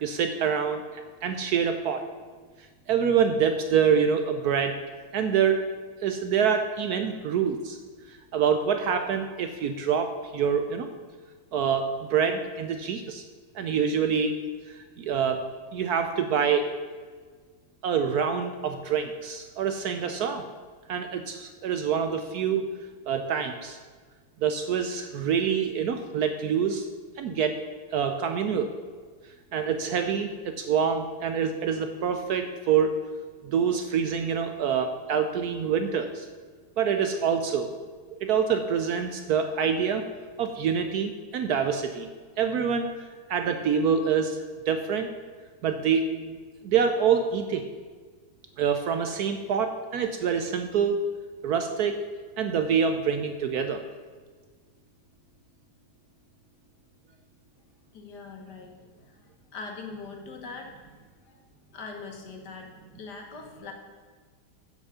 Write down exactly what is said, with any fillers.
You sit around and share a pot. Everyone dips their, you know, a bread, and there is there are even rules about what happen if you drop your, you know, uh, bread in the cheese. And usually, uh, you have to buy a round of drinks or sing a song. And it's it is one of the few uh, times the Swiss really, you know, let loose and get uh, communal. And it's heavy, it's warm, and it is, it is the perfect for those freezing, you know, uh, alkaline winters. But it is also it also represents the idea of unity and diversity. Everyone at the table is different, but they they are all eating uh, from a same pot, and it's very simple, rustic, and the way of bringing together. Yeah, right. Adding more to that, I must say that lack of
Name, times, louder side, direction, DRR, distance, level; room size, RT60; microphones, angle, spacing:
voice 1, 0.0-2.0 2.9-4.8 5.1-5.6 6.0-7.8 8.1-10.9 11.5-13.2 13.5-14.4 14.7-15.4 15.7-16.7 17.8-20.5 20.9-22.7 23.1-23.8 24.4-26.9 27.2-27.6 27.9-28.7 29.5-33.0 33.4-36.3 36.8-37.7 38.2-40.0 40.4-42.1 42.4-45.1 45.6-46.4 46.6-47.7 48.6-51.1 51.4-52.0 52.4-53.8, right 7 dB, 70° right, 8 dB, 0.9 m, -26 dB
voice 2, 57.9-60.7 61.2-61.4 61.7-62.7 63.0-63.7, left 4 dB, 60° left, 2 dB, 1.7 m, -42 dB
8.0 x 7.4 x 6.8 m, 1.5 s
omnidirectional pair, 2.2 m